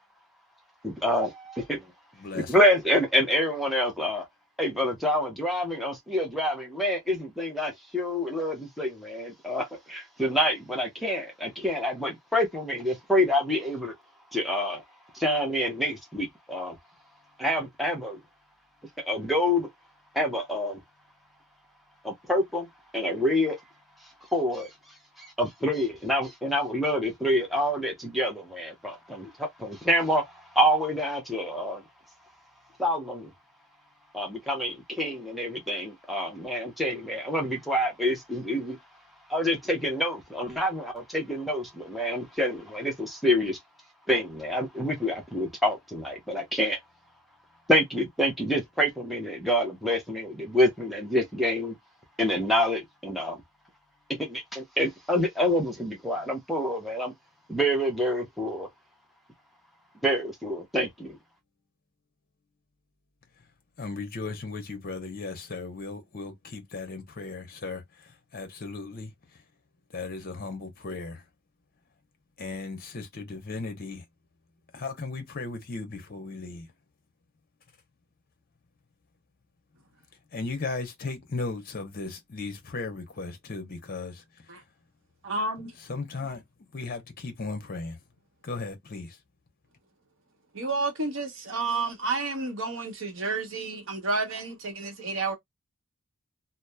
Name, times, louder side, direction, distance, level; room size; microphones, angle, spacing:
voice 1, 0.8-1.8 2.3-4.3 4.6-13.9 14.3-14.8 15.1-16.8 17.4-18.2 19.0-19.7 20.1-20.8 22.0-22.7 22.9-23.6 24.3-24.7 25.2-31.8 32.8-33.3 34.1-38.8 39.3-43.6 44.1-46.8 47.7-51.7 52.2-53.4 54.2-57.1 57.5-58.7 60.0-61.2, equal, ahead, 0.6 m, -27 dB
voice 2, 2.1-2.5 63.8-67.8 68.3-69.1 69.9-71.2 72.4-74.0 74.7-76.7 80.3-84.2 85.8-86.4 86.7-88.0 88.4-89.2, left 3 dB, 45° left, 0.8 m, -36 dB
voice 3, 85.2-85.7 90.5-95.4, right 3 dB, 60° right, 0.9 m, -30 dB
2.8 x 2.0 x 2.2 m
head